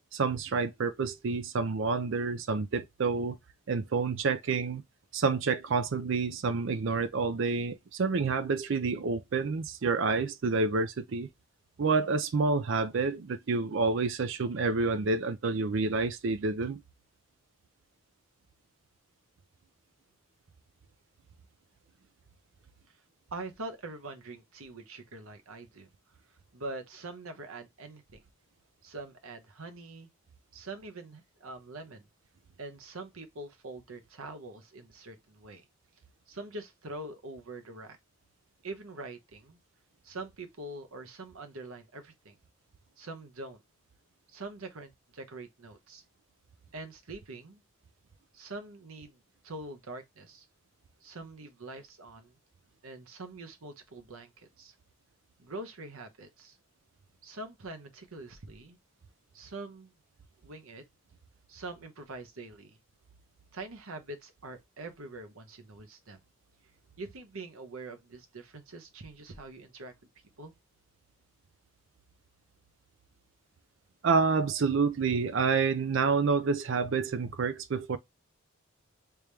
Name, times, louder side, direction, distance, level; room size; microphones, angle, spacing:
voice 1, 0.1-3.4 3.7-4.8 5.1-11.3 11.8-16.8 74.0-78.0, right 4 dB, 55° right, 0.4 m, -28 dB
voice 2, 23.3-25.9 26.3-28.2 28.8-30.1 30.5-32.1 32.6-35.6 36.3-38.0 38.6-39.6 40.0-42.4 43.0-43.6 44.3-46.0 46.7-47.6 48.3-50.5 51.0-52.4 52.8-54.8 55.4-56.6 57.2-58.8 59.3-59.9 60.4-60.8 61.5-62.8 63.5-66.2 67.0-69.9 70.4-70.5, right 2 dB, 75° right, 0.9 m, -44 dB
3.4 x 3.0 x 3.3 m
head